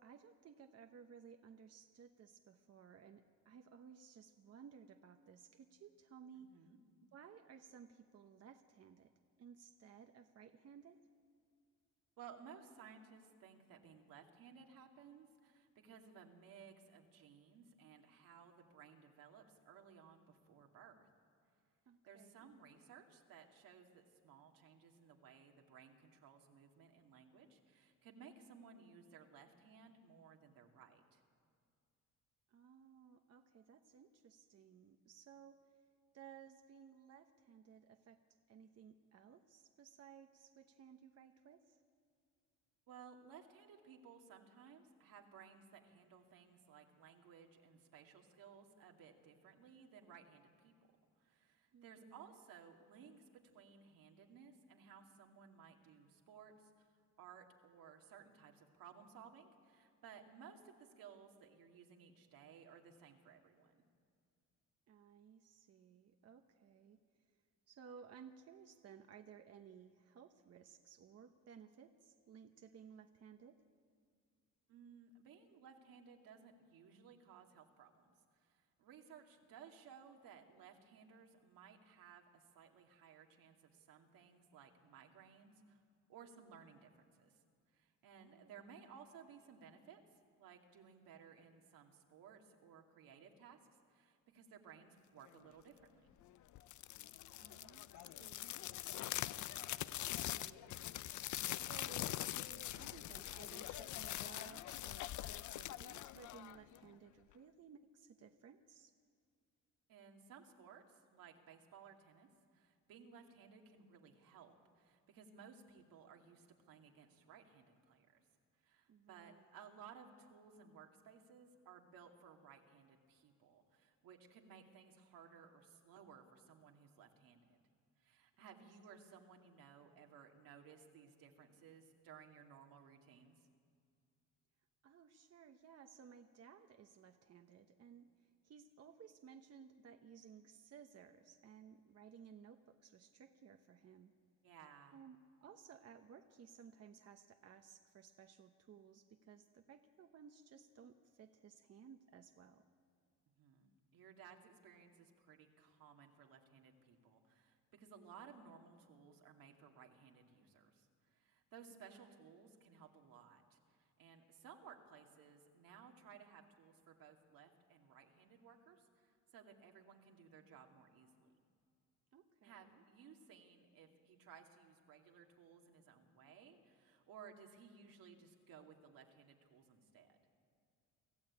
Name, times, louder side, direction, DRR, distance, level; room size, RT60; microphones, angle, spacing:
voice 1, 0.0-6.5 7.1-9.1 9.4-11.0 21.9-22.4 32.5-35.6 36.1-38.2 38.5-41.8 51.7-52.4 64.9-67.0 67.7-73.6 88.2-88.5 97.4-100.9 101.5-108.9 118.9-119.5 128.4-128.7 134.8-144.1 144.9-152.7 161.8-162.2 172.1-172.8, right 7 dB, 50° right, 6 dB, 1.1 m, -59 dB
voice 2, 6.3-6.8 12.2-21.1 22.1-31.2 42.9-50.7 51.2-56.9 57.2-63.8 74.7-78.1 78.3-85.8 86.1-87.3 87.7-93.6 93.9-96.1 101.2-101.7 109.9-118.2 118.6-127.6 128.0-133.4 144.4-145.0 153.4-171.3 172.4-180.3, right 7 dB, 85° right, 2 dB, 2.4 m, -60 dB
sound 1, 96.6-106.9, left 14 dB, 60° left, 0.5 m, -44 dB
25.5 x 15.0 x 8.6 m, 2.2 s
cardioid pair, 140°, 33 cm